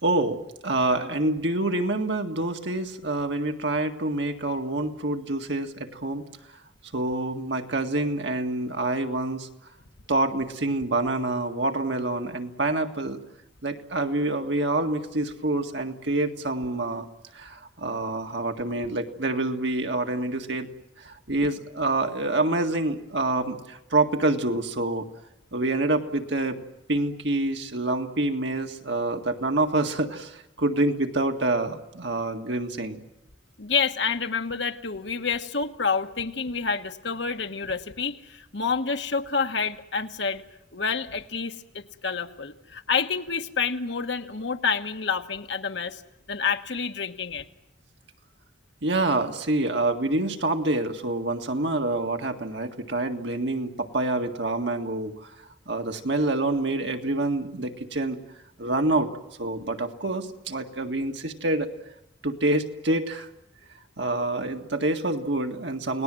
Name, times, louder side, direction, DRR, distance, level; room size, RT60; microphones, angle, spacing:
voice 1, 0.0-6.3 6.9-9.5 10.1-13.2 13.6-17.1 17.3-20.7 21.0-25.1 25.5-26.6 26.9-33.0 48.8-55.3 55.7-58.2 58.6-59.1 59.4-61.7 62.2-63.3 64.0-66.0, right 2 dB, 70° right, 4 dB, 1.9 m, -27 dB
voice 2, 33.6-40.4 40.7-46.0 46.3-47.5, left 5 dB, 70° left, 7 dB, 1.3 m, -28 dB
29.5 x 19.0 x 7.7 m, 0.91 s
head